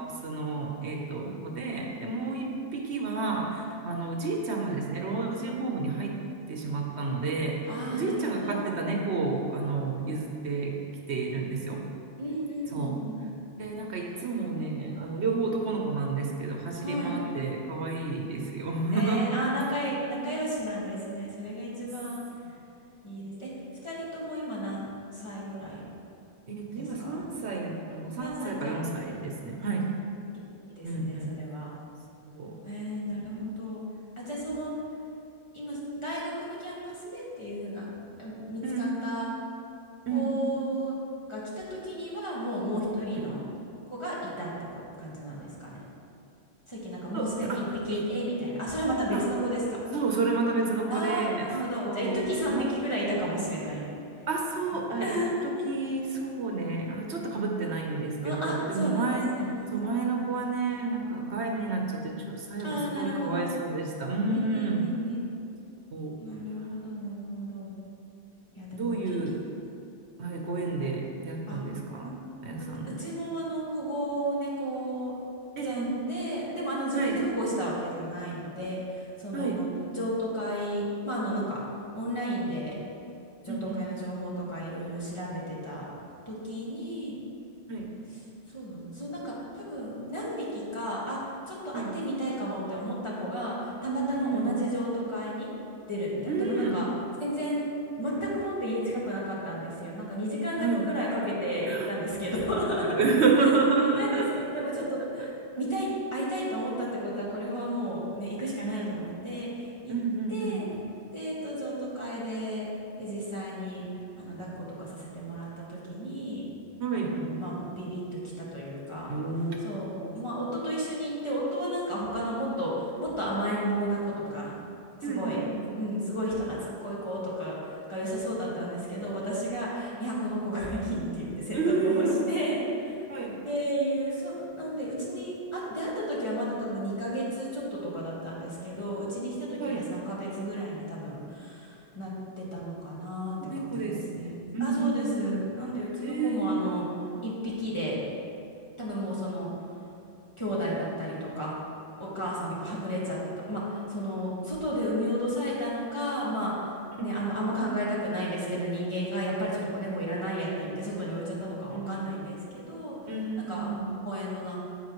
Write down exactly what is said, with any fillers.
その、えっと、子で、で、もういっぴきは、あの、おじいちゃんがですね、老人ホームに入ってしまったので、おじいちゃんが飼ってた猫を、あの、譲ってきているんですよ。そう。で、なんかいつもね、あの、両方男の子なんですけど、走り回って可愛いですよ。えー、あ、仲いい、仲良しなんですね。それが一番いいです。え、ふたりとも今何歳ぐらいえっと、今ですか？さんさい、さんさいからよんさいですね。はい。いいですね、それは。そう。えー、なるほど。あ、じゃあその、今、大学のキャンパスでっていうふうな、見つかった子が来た時には、もうもう一人の子がいたって感じなんですかね。さっきなんかもうすでにいっぴきいてみたいな。あ、それはまた別の子ですか？そう、それまた別の子で。なるほど。じゃあ、一時さんびきぐらいいたかもしれない。あ、そう、あ、一時、そうね。ちょっとかぶってないんですけど、あ、そう前、そう前の子はね、なんか外部になっちゃって、ちょっと最後すごいかわいそうでした。うん。そう。なるほど、なるほど。いや、どういう、はい、ご縁でやったんですか？あやさん。うちもあの、保護猫園で、でもあの、ずらいで保護したわけではないので、その、譲渡会、まあ、あの、なんか、オンラインで譲渡会の情報とかいろいろ調べてた時に、はい、そうなの、そう、なんか、多分、何匹か、あ、ちょっと会ってみたいかもって思った子が、たまたま同じ譲渡会に出るみたいな。なんか、全然、全くもって家近くなかったんですよ。なんかにじかんかんぐらいかけて行ったんですけど。なんかちょっと、見たい、会いたいと思ったってことは、これはもう、ね、行くしかないと思って、行って、で、えっと、譲渡会で、実際に、あの、抱っことかさせてもらった時に、はい、まあ、ビビッときたというか、そう、まあ、夫と一緒に行って、夫はなんか他のもっと、もっと甘えん坊な子とか、すごい、うん、すごい人懐っこい子とかが良さそうだったんですけど、私が、いや、この子がいいって言って説得をして、はい、で、そう、なので、うちに会って会った時はまだ多分にかげつちょっととかだったんですけど、うちに来た時はさんかげつぐらいに多分なってたのかなって感じですね。あ、そうです。なんで、うちの子もあの、いっぴきで、多分もうその、兄弟だったりとか、お母さんがはぐれちゃってとか、まあ、その、外で産み落とされたのか、まあ、ね、あの、あんま考えたくないですけど、人間がやっぱりちょっと子猫いらないやって言って、外に置いちゃったのかわかんないんですけど、なんか、公園の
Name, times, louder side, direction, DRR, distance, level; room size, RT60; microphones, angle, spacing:
voice 1, 0.0-6.2 6.5-10.8 11.1-11.9 12.7-12.9 13.6-19.3 22.4-22.5 23.2-23.3 26.5-29.9 30.8-31.4 32.2-32.6 38.6-39.0 40.1-40.3 43.1-43.3 47.1-48.1 49.1-49.2 49.9-51.5 51.8-52.7 54.3-55.2 55.4-59.3 59.7-64.8 65.9-66.2 68.7-69.4 70.2-73.0 75.6-76.0 76.9-77.2 79.3-79.6 83.5-83.9 87.7-87.9 91.7-91.9 94.1-94.5 96.3-96.8 100.6-100.9 101.6-101.9 102.9-105.3 108.7-108.9 109.9-110.6 116.8-117.1 119.1-119.6 120.0-120.1 125.0-125.6 131.5-132.2 133.1-133.4 139.6-139.8 143.4-145.3 146.0-146.6 157.0-157.3 161.7-161.9 163.1-163.9, right 3 dB, 80° right, 0 dB, 1.3 m, -30 dB
voice 2, 7.7-8.8 12.2-13.3 16.8-17.2 18.9-22.2 23.0-23.5 23.8-24.9 25.1-25.8 26.8-27.2 28.2-28.8 30.8-31.7 32.6-33.8 34.2-34.7 35.5-37.9 38.2-39.3 40.1-40.9 41.3-43.4 43.9-44.5 45.0-45.8 46.7-49.8 50.9-53.8 55.0-55.4 58.2-59.7 62.6-63.5 64.3-65.2 66.2-67.7 68.6-69.0 71.5-71.6 73.0-75.1 75.7-79.7 79.9-81.6 81.9-82.8 83.4-85.9 86.3-87.2 88.5-95.5 95.9-96.9 97.2-97.7 98.0-103.0 104.0-109.9 110.3-110.7 111.1-112.7 113.0-113.8 114.2-116.4 116.9-118.0 118.4-119.1 119.6-124.6 125.1-125.4 125.7-133.0 133.4-146.8 147.2-148.0 148.8-149.5 150.4-151.6 152.0-163.1 163.4-163.7 164.0-164.6, equal, 25° left, -7 dB, 1.9 m, -33 dB
9.3 x 9.0 x 3.1 m, 2.6 s
omnidirectional pair, 1.1 m